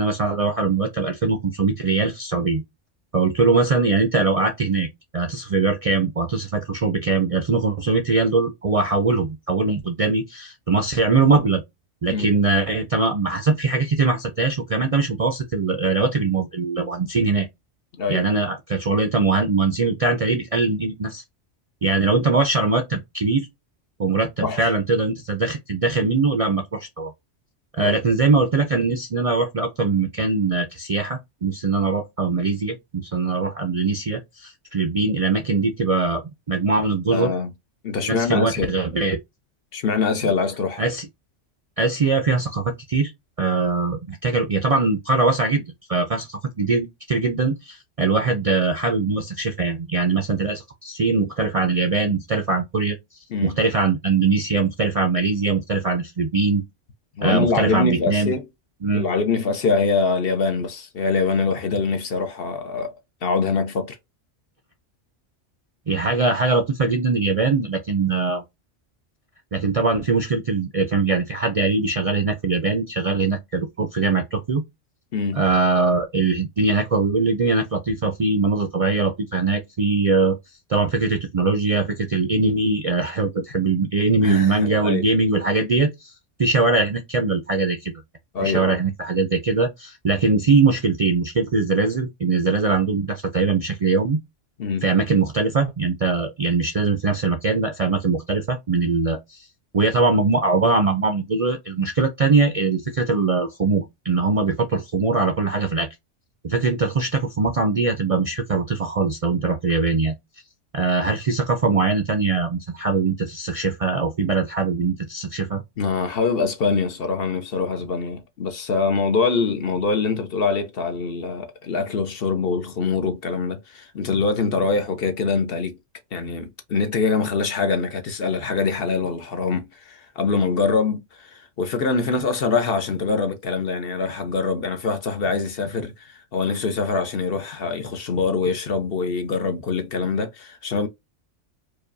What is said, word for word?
انا مثلا عايز اروح على مرتب ألفين وخمسمائة ريال في السعوديه. فقلت له مثلا يعني انت لو قعدت هناك هتصرف ايجار كام وهتصرف اكل وشرب كام؟ ألفين وخمسمائة ريال دول هو حولهم حولهم قدامي لمصر يعملوا مبلغ. مم. لكن آه، انت ما ما حسب في حاجات كتير ما حسبتهاش، وكمان ده مش متوسط ال- رواتب المو- المهندسين هناك. ايوه. يعني انا كشغل انت مهن- مهندسين بتاع، انت ليه بتقلل من قيمه نفسك؟ يعني لو انت مؤشر على مرتب كبير ومرتب وحش. فعلا تقدر انت تدخل تدخل منه، لا ما تروحش طبعا. آه، ايوه. لكن زي ما قلت لك انا نفسي ان انا اروح لاكتر من مكان آه، كسياحه. نفسي ان انا اروح آه، ماليزيا، نفسي ان انا اروح اندونيسيا، الفلبين. الاماكن دي بتبقى مجموعه من الجزر، آه. انت نفس اشمعنى الوقت اسيا؟ غابات. اشمعنى اسيا اللي عايز تروحها؟ آسيا آسيا فيها ثقافات كتير، آه، محتاجة. هي طبعا قارة واسعة جدا، ففيها ثقافات كتير كتير جدا. الواحد آه، حابب إن هو يستكشفها. يعني يعني مثلا تلاقي ثقافة الصين مختلفة عن اليابان، مختلفة عن كوريا، مم. مختلفة عن إندونيسيا، مختلفة عن ماليزيا، مختلفة عن الفلبين، آه، وانا اللي مختلفة عن عاجبني في فيتنام. اسيا، اللي مم. عاجبني في اسيا هي اليابان، بس هي اليابان الوحيده اللي نفسي اروح أ- اقعد هناك فتره. هي حاجة حاجة لطيفة جدا اليابان، لكن آه، لكن طبعا في مشكلة ال- كان يعني في حد قريبي شغال هناك في اليابان، شغال هناك دكتور في جامعة طوكيو. مم. آه الدنيا هناك، هو بيقول لي الدنيا هناك لطيفه، في مناظر طبيعيه لطيفه هناك، في آه طبعا فكره التكنولوجيا، فكره الانمي. آه لو انت بتحب الانمي والمانجا ايوه. والجيمنج والحاجات ديت، في شوارع هناك كامله لحاجه زي كده. يعني في شوارع ايوه. هناك لحاجات زي كده. لكن في مشكلتين: مشكله الزلازل، ان الزلازل عندهم بتحصل تقريبا بشكل يومي مم. في اماكن مختلفه. يعني انت يعني مش لازم في نفس المكان، لا في اماكن مختلفه من ال... وهي طبعا مجموعه عباره عن مجموعه من الجزر. المشكله الثانيه فكره الخمور، ان هم بيحطوا الخمور على كل حاجه في الاكل. فكره انت تخش تاكل في مطعم دي هتبقى مش فكره لطيفه خالص لو انت رحت اليابان يعني. آه، هل في ثقافه معينه تانية مثلا حابب انت تستكشفها، او في بلد حابب ان انت تستكشفها؟ انا حابب اسبانيا الصراحه، نفسي اروح اسبانيا. بس آه، موضوع الموضوع اللي انت بتقول عليه بتاع ال- الاكل والشرب والخمور والكلام ده، انت دلوقتي انت رايح وكده كده انت ليك يعني النت كده ما خلاش حاجه انك هتسال الحاجه دي حلال ولا حرام قبل ما تجرب. والفكره ان في ناس اصلا رايحه عشان تجرب الكلام ده، يعني هي رايحه تجرب. يعني في واحد صاحبي عايز يسافر، هو نفسه يسافر عشان يروح يخش بار ويشرب ويجرب كل الكلام ده، عشان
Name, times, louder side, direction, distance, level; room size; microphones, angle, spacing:
voice 1, 0.0-2.6 3.1-4.9 5.1-11.6 12.0-17.5 18.1-21.2 21.8-23.5 24.0-27.1 27.8-36.2 36.5-37.3 38.0-39.2 40.8-41.1 41.8-43.1 43.4-53.0 53.4-56.6 57.2-58.3 58.8-59.1 65.9-68.4 69.5-74.6 75.3-80.4 80.7-86.1 86.4-88.0 88.4-94.2 94.8-99.4 99.7-105.9 106.4-110.1 110.7-115.6, right 3 dB, 45° right, 0.4 m, -21 dB
voice 2, 24.4-24.7 27.8-28.0 37.1-37.5 37.8-38.7 39.7-40.8 53.3-53.6 57.2-58.4 58.9-62.9 63.2-64.0 75.1-75.4 84.2-85.1 88.3-88.8 94.6-94.9 115.8-125.8 126.1-140.9, left 4 dB, 55° left, 0.9 m, -24 dB
4.8 x 2.4 x 2.5 m
omnidirectional pair, 1.2 m